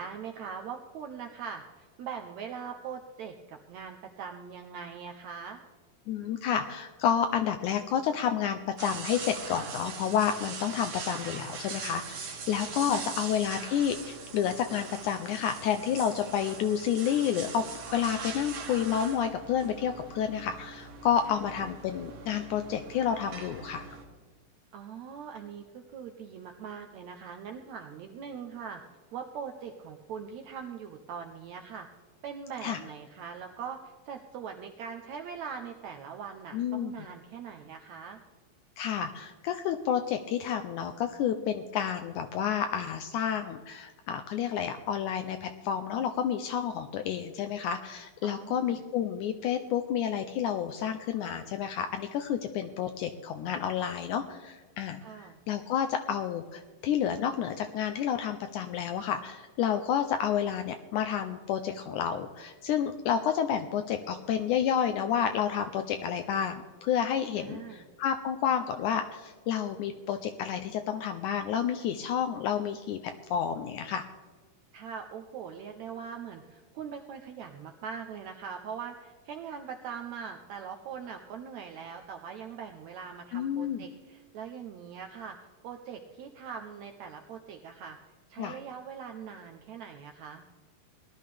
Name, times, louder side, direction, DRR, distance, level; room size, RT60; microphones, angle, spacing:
voice 1, 0.0-5.6 12.7-13.1 21.4-21.6 24.7-28.8 29.1-31.9 32.2-38.2 48.2-48.8 55.0-55.4 67.4-67.8 74.7-88.0 88.3-90.4, right 7 dB, 80° right, 4 dB, 1.6 m, -42 dB
voice 2, 6.1-17.6 17.9-24.0 32.6-32.8 36.5-36.9 38.8-66.6 66.8-74.1 83.3-83.8 88.4-88.6, left 8 dB, 85° left, 7 dB, 1.8 m, -30 dB
sound 1, 8.8-24.0, right 5 dB, 65° right, 3.1 m, -42 dB
18.5 x 12.0 x 3.4 m, 1.4 s
omnidirectional pair, 4.0 m